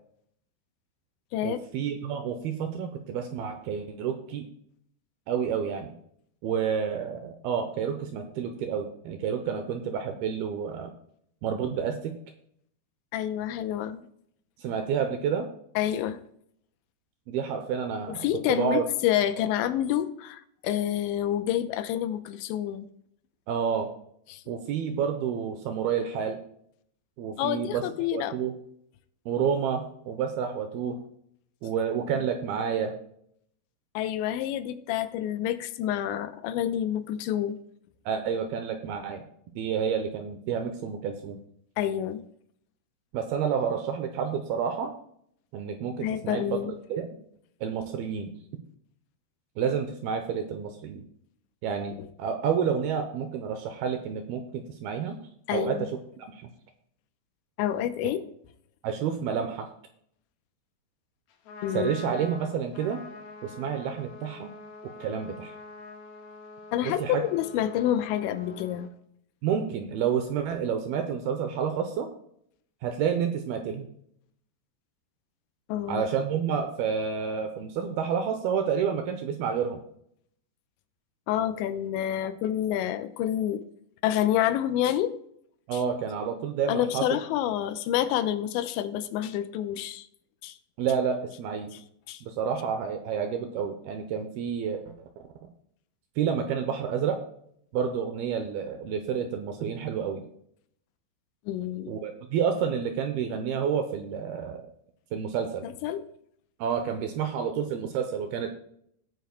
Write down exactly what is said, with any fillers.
راب. وفي اه وفي فترة كنت بسمع كايروكي قوي قوي يعني. و اه كايروكي سمعت له كتير قوي يعني. كايروكي انا كنت بحب له آه، مربوط باستك. ايوه حلوة. سمعتيها قبل كده؟ ايوه. دي حرفيا انا وفي كنت كان بقعد. ميكس آه، كان عامله آه وجايب اغاني ام كلثوم. اه وفي برضو ساموراي الحال، اه وفي دي بسرح خطيرة. واتوه، وروما وبسرح واتوه، و... وكان لك معايا. ايوه هي دي بتاعت الميكس مع اغاني ام كلثوم. آه ايوه كان لك معايا دي هي اللي كان فيها ميكس ام كلثوم. ايوه. بس انا لو هرشح لك حد بصراحه انك ممكن هيبقى تسمعيه الفتره مين؟ الجايه، المصريين. لازم تسمعي فرقه المصريين. يعني أ- اول اغنيه ممكن ارشحها لك انك ممكن تسمعيها، اوقات ايوه. اشوف ملامحك. اوقات ايه؟ اشوف ملامحك. مم. سرشي عليها مثلا كده، واسمعي اللحن بتاعها والكلام بتاعها. انا حاسه بصي ان حاجه، انا سمعت لهم حاجه قبل كده. ممكن لو سمعت لو سمعت مسلسل حاله خاصه هتلاقي ان انت سمعت لهم. اه. علشان هم في في المسلسل بتاع حاله خاصه هو تقريبا ما كانش بيسمع غيرهم. اه كان آه، كل كل اغاني عنهم يعني. اه كان على طول انا دايما حاطط. بصراحه سمعت عن المسلسل بس ما حضرتوش. لا لا اسمعيه، بصراحة هي- هيعجبك قوي يعني. كان في في لما كان البحر أزرق برضو أغنية ل- لفرقة المصريين حلوة قوي. مم. ودي أصلا اللي كان بيغنيها هو في ال- في المسلسل. مسلسل. اه كان بيسمعها على طول في المسلسل، وكانت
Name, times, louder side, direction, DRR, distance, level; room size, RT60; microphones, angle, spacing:
voice 1, 1.4-4.5 5.3-5.9 6.4-10.9 11.4-12.1 14.6-15.5 17.3-18.8 23.5-23.9 24.5-26.4 27.2-27.8 28.1-28.5 29.3-31.0 31.6-32.9 38.1-39.2 39.6-41.4 43.1-44.9 45.5-47.1 47.6-48.3 49.6-51.1 51.6-51.9 52.2-55.2 55.5-55.8 56.3-56.5 58.8-59.7 61.7-63.0 63.4-64.5 65.0-65.5 66.8-67.2 69.4-72.1 72.8-73.9 75.9-79.8 85.7-87.1 90.8-91.7 92.2-94.9 96.2-97.2 97.7-100.2 101.9-104.6 105.1-105.6 106.6-108.5, right 7 dB, 75° right, 6 dB, 2.3 m, -29 dB
voice 2, 13.1-14.1 15.8-16.2 18.1-22.9 24.3-24.4 27.4-28.4 32.2-32.3 33.9-37.6 41.8-42.2 46.0-46.7 55.5-55.9 57.6-58.2 61.6-61.9 66.7-68.9 75.7-76.0 81.3-83.6 84.0-85.1 85.7-85.8 86.7-90.1 90.4-90.6 91.7-91.8 92.1-92.2 101.5-102.0 105.6-106.0, left 11 dB, 85° left, 10 dB, 3.0 m, -28 dB
Trumpet, 61.3-68.9, left 3 dB, 65° left, 3.0 m, -45 dB
17.5 x 9.3 x 2.2 m, 0.69 s
omnidirectional pair, 5.2 m